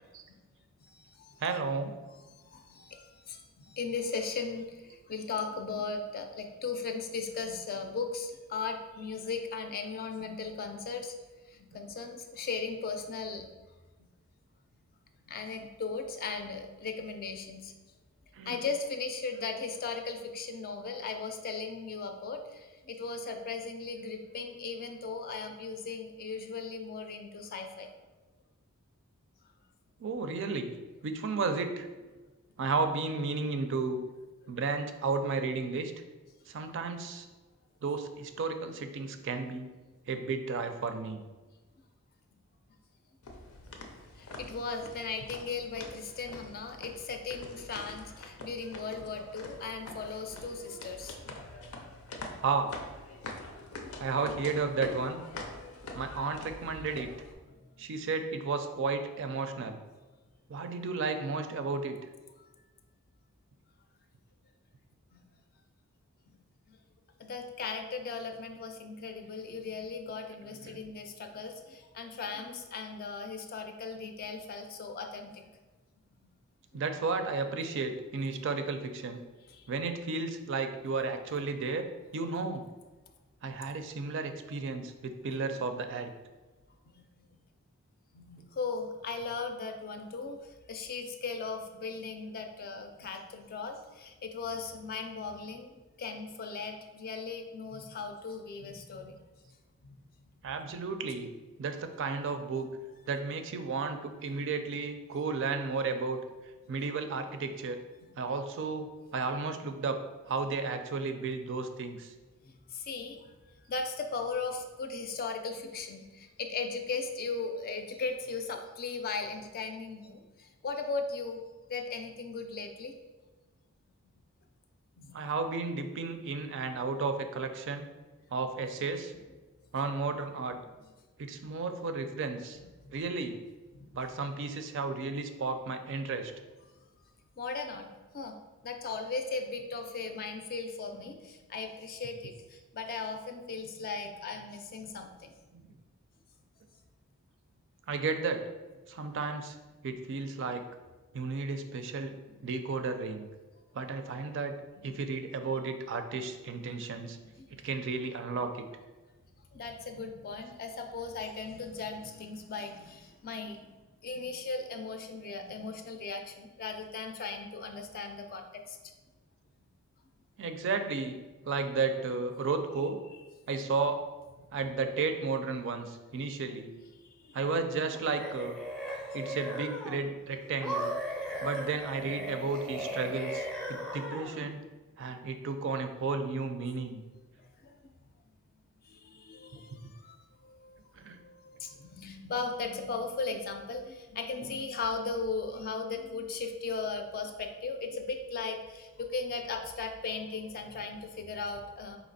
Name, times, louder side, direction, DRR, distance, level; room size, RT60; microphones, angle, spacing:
voice 1, 0.8-1.4 2.2-11.1 11.5-13.5 15.3-17.7 18.5-27.9 43.6-43.8 44.2-51.2 57.8-57.9 62.4-62.5 65.1-65.2 66.3-66.4 66.7-66.8 67.2-75.5 79.5-79.7 86.9-87.3 88.1-99.2 99.8-100.0 112.4-113.3 113.7-121.4 121.7-122.9 125.0-125.2 132.8-133.0 133.7-133.9 137.4-137.9 138.1-138.3 138.6-145.3 152.3-152.4 154.8-154.9 157.4-157.6 159.5-163.8 164.0-168.8 177.2-177.4 181.3-181.5 182.1-182.5 182.8-183.1 183.6-183.8 187.4-187.9 188.8-190.2 190.4-190.8 191.0-202.0, left 4 dB, 45° left, 6 dB, 0.4 m, -37 dB
voice 2, 1.4-1.9 18.3-18.6 30.0-30.7 31.0-31.9 32.6-34.0 34.5-35.9 36.5-37.3 37.8-39.7 40.1-41.2 52.4-52.7 54.0-55.2 55.9-57.1 57.8-59.8 60.5-62.0 70.6-70.8 76.7-79.2 79.7-81.9 82.1-82.6 83.4-86.1 100.4-101.3 101.6-102.7 103.1-106.2 106.7-107.8 108.2-110.0 110.3-112.1 125.1-127.9 128.3-129.1 129.7-130.6 131.2-132.6 132.9-133.4 134.0-136.3 145.5-145.7 147.9-148.4 148.9-149.6 149.8-150.6 151.1-152.1 152.4-153.3 153.7-154.6 154.8-157.2 157.6-158.7 170.4-171.2 171.4-173.0 173.5-174.0 174.5-176.7 177.3-178.6 179.1-180.9 181.4-184.6 185.0-187.0 191.0-191.2, right 4 dB, 60° right, 7 dB, 0.4 m, -33 dB
sound 1, 43.2-57.3, left 2 dB, 90° left, 0.6 m, -45 dB
sound 2, 177.9-180.1 180.6-184.5, equal, 5° left, 0.6 m, -37 dB
4.2 x 2.9 x 4.0 m, 1.2 s
head